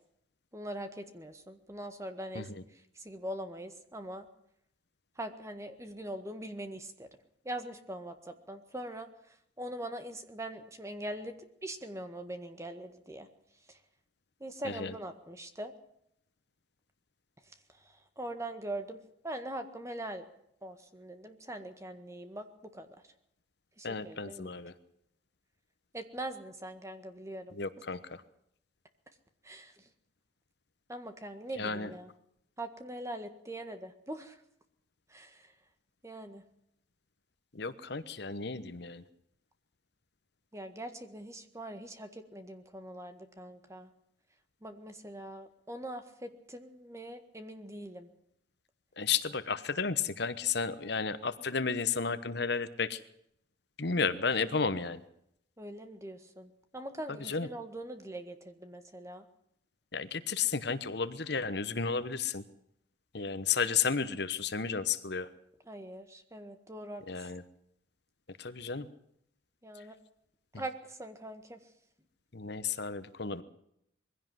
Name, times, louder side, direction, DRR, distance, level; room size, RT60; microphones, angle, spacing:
voice 1, 0.5-4.3 5.2-7.1 7.5-11.4 11.6-13.3 13.7-13.8 14.4-15.7 17.9-20.3 20.6-22.9 23.8-24.5 25.9-27.6 29.4-29.9 30.9-32.1 32.6-34.4 35.1-35.5 36.0-36.4 40.5-43.9 44.6-48.1 55.6-59.2 65.7-67.1 69.6-70.0 70.6-71.6, right 1 dB, 15° right, 8 dB, 1.7 m, -42 dB
voice 2, 23.8-24.7 27.5-28.0 31.6-31.9 37.5-39.0 49.0-53.0 53.8-55.0 57.3-57.5 59.9-62.4 63.1-65.3 67.1-67.4 68.4-68.9 72.3-73.4, left 5 dB, 55° left, 13 dB, 1.1 m, -32 dB
21.5 x 16.5 x 7.7 m, 0.74 s
head